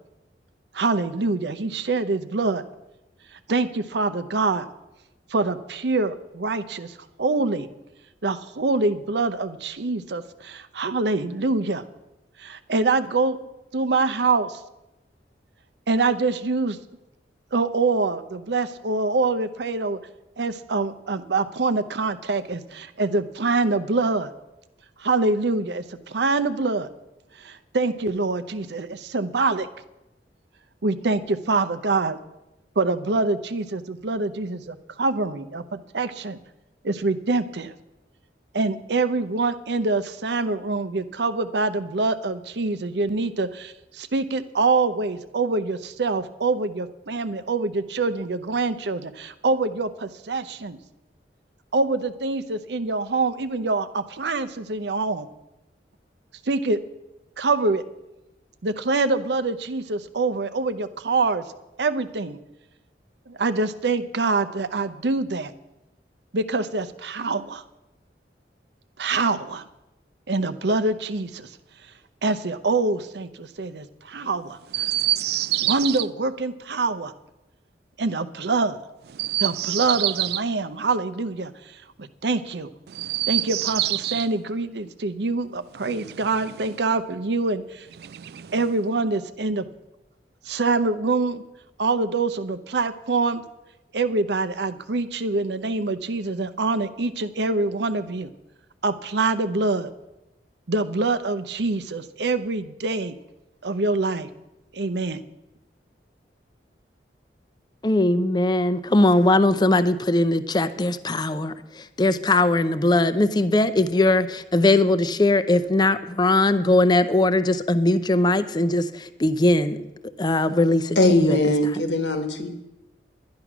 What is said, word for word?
Hallelujah. He shed his blood. Thank you, Father God, for the pure, righteous, holy, the holy blood of Jesus. Hallelujah. And I go through my house and I just use the oil, the blessed oil, oil we prayed over, as a, a, a point of contact, as, as applying the blood. Hallelujah. It's applying the blood. Thank you, Lord Jesus. It's symbolic. We thank you, Father God, for the blood of Jesus. The blood of Jesus is a covering, a protection. It's redemptive. And everyone in the assignment room, you're covered by the blood of Jesus. You need to speak it always over yourself, over your family, over your children, your grandchildren, over your possessions, over the things that's in your home, even your appliances in your home. Speak it, cover it, declare the blood of Jesus over it, over your cars, everything. I just thank God that I do that because there's power. Power in the blood of Jesus. As the old saints would say, there's power, wonder-working power in the blood, the blood of the Lamb. Hallelujah. Well, thank you. Thank you, Apostle Sandy. Greetings to you. Uh, praise God. Thank God for you and everyone that's in the assignment room, all of those on the platform. Everybody, I greet you in the name of Jesus and honor each and every one of you. Apply the blood, the blood of Jesus, every day of your life. Amen. Amen. Come on, why don't somebody put in the chat, there's power. There's power in the blood. Miss Yvette, if you're available to share. If not, Ron, go in that order. Just unmute your mics and just begin. Uh, release it to you at this time. Giving honor to you.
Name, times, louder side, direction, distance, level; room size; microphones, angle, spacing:
voice 1, 0.7-2.6 3.5-4.7 5.3-7.7 8.2-11.8 12.4-13.4 13.7-14.6 15.9-16.8 17.5-20.0 20.4-24.3 25.0-26.9 27.4-29.7 30.8-32.2 32.8-36.4 36.8-37.7 38.5-50.8 51.7-55.3 56.5-56.8 57.4-57.8 58.6-61.4 61.8-62.4 63.3-65.5 66.3-67.6 69.0-69.6 70.3-71.5 72.2-74.6 75.6-77.1 78.0-78.8 79.4-81.5 82.0-82.7 83.3-87.9 88.5-89.6 90.5-91.4 91.8-93.4 93.9-98.3 98.8-99.9 100.7-103.1 103.6-104.3 104.7-105.2, right 3 dB, 75° right, 0.7 m, -25 dB
Chirp tweet, 74.7-76.1 79.1-80.5 82.9-84.3 85.7-86.8 87.9-88.8, right 14 dB, 60° right, 0.3 m, -27 dB
voice 2, 107.8-119.8 120.2-121.5, left 2 dB, 25° left, 0.5 m, -20 dB
voice 3, 120.9-122.5, left 2 dB, 85° left, 1.5 m, -21 dB
11.5 x 10.5 x 6.0 m
head